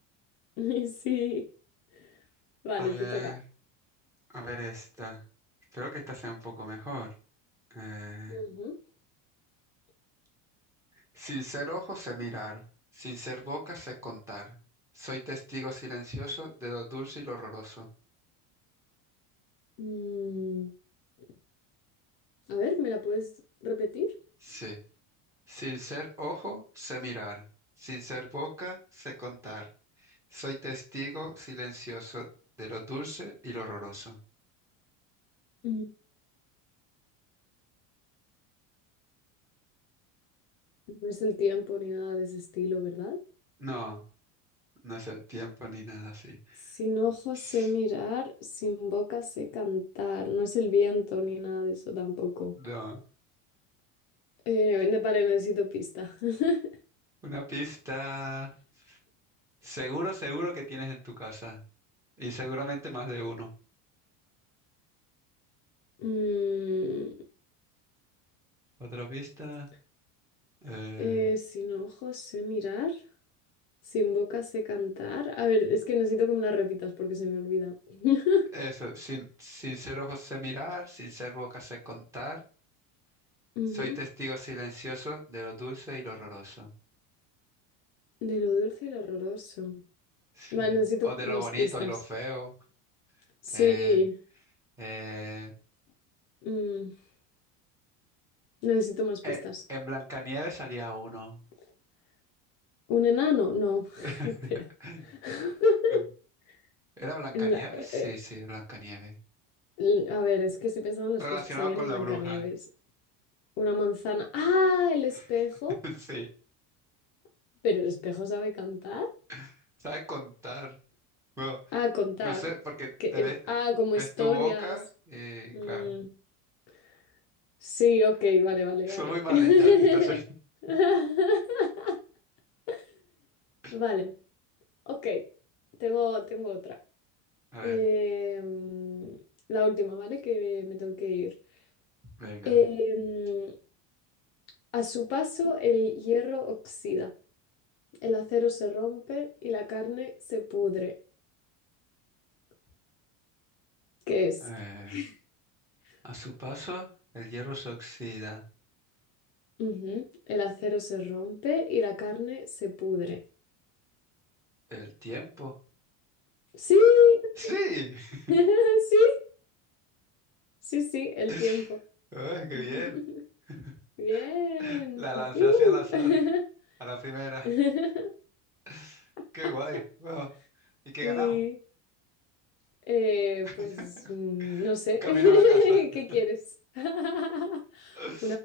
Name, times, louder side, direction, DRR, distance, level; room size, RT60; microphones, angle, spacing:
voice 1, 0.6-1.4 2.6-3.3 8.3-8.7 19.8-20.7 22.5-23.3 23.6-24.1 35.6-35.9 40.9-43.2 46.7-52.5 54.5-56.6 66.0-67.1 71.0-73.0 73.9-78.5 83.6-84.0 88.2-89.8 90.5-91.9 93.4-94.2 96.4-96.9 98.6-99.6 102.9-104.3 105.1-106.0 107.3-108.1 109.8-112.6 113.6-115.8 117.6-119.1 121.7-122.4 123.0-124.8 125.5-126.1 127.6-130.2 130.6-132.0 132.7-132.8 133.7-134.1 134.9-135.2 135.8-136.8 137.6-139.2 139.5-141.3 142.5-143.5 144.7-147.1 148.0-150.9 154.1-154.4 154.9-155.1 159.6-160.0 160.3-163.2 166.5-167.5 168.3-169.2 170.7-171.8 172.5-173.2 174.0-176.4 177.4-178.1 181.0-181.6 182.9-186.4 186.7-188.4, left 4 dB, 45° left, 2 dB, 0.4 m, -27 dB
voice 2, 2.7-3.4 4.3-5.2 5.7-7.1 7.7-8.4 11.1-12.6 12.9-14.6 14.9-17.9 24.4-24.8 25.5-27.4 27.8-29.7 30.0-32.3 32.6-34.2 43.6-44.0 44.8-46.7 47.3-47.7 52.6-53.0 57.2-58.5 58.8-59.0 59.6-61.6 62.2-63.5 68.8-69.7 70.6-71.2 78.5-82.4 83.7-86.7 90.3-90.7 91.0-92.5 93.5-94.0 94.8-95.5 99.2-99.4 99.7-101.4 104.0-104.3 104.8-105.0 105.9-106.0 107.0-109.1 111.2-112.4 115.1-115.2 115.8-116.3 119.3-119.5 119.8-120.8 121.4-121.7 122.2-123.5 124.0-125.9 128.9-130.2 133.6-133.8 137.5-137.8 142.2-142.5 154.4-155.0 156.0-158.4 164.7-165.5 167.4-168.3 171.3-171.7 172.1-173.0 173.5-173.7 174.1-174.3 174.6-176.1 176.8-177.5 178.7-179.1 179.3-180.3 180.9-181.4 183.4-183.7 184.0-184.1 184.4-184.7 185.0-185.8 187.9-188.4, equal, 5° right, -2 dB, 0.7 m, -37 dB
2.9 x 2.7 x 2.7 m, 0.38 s
cardioid pair, 165°, 39 cm